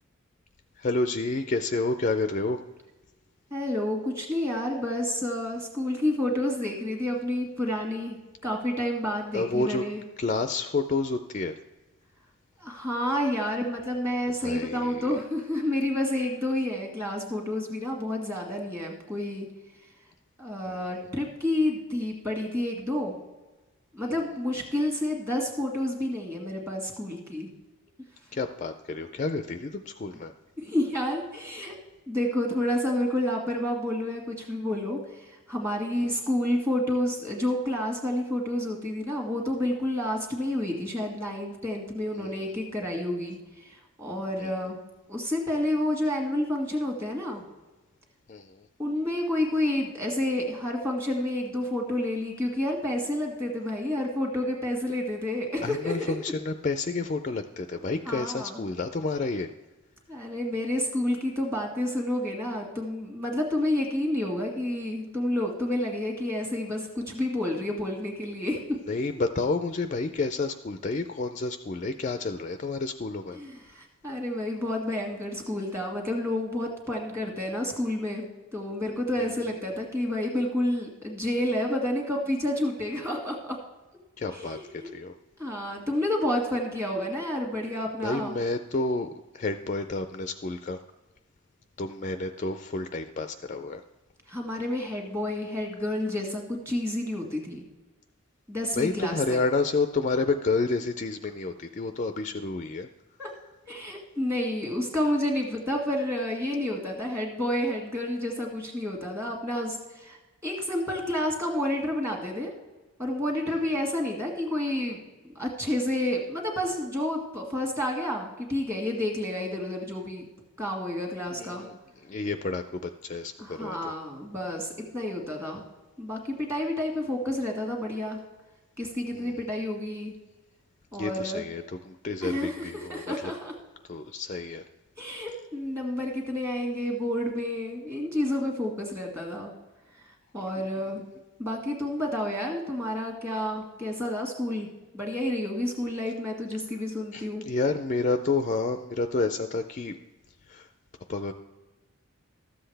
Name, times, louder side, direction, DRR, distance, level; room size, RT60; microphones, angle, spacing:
voice 1, 0.8-2.6 9.3-9.8 10.2-11.5 14.4-15.0 20.7-20.8 28.3-30.3 42.2-42.5 44.4-44.5 48.3-48.6 55.6-59.5 68.9-73.4 79.2-79.3 84.2-85.1 88.0-90.8 91.8-93.8 98.8-102.9 113.5-113.6 121.4-121.7 122.0-123.9 129.1-129.4 131.0-133.3 133.9-134.6 147.1-149.9 150.5-150.7 151.1-151.3, left 3 dB, 35° left, 8 dB, 0.3 m, -30 dB
voice 2, 3.5-8.2 8.4-10.0 12.6-19.5 20.4-23.2 23.9-27.5 30.6-31.8 32.1-44.8 45.1-47.4 48.8-56.1 58.0-58.6 60.1-68.8 73.3-78.3 78.5-83.6 84.2-84.9 85.4-88.4 94.3-97.6 98.5-99.4 103.2-103.3 103.7-110.2 110.4-112.5 113.0-115.0 115.3-120.3 120.6-121.7 123.4-125.6 126.0-128.2 128.8-130.1 130.9-131.4 132.2-133.5 135.0-139.5 140.3-141.0 141.4-144.7 144.9-147.4, left 1 dB, 15° right, 1 dB, 1.6 m, -30 dB
13.0 x 7.7 x 3.3 m, 1.1 s
head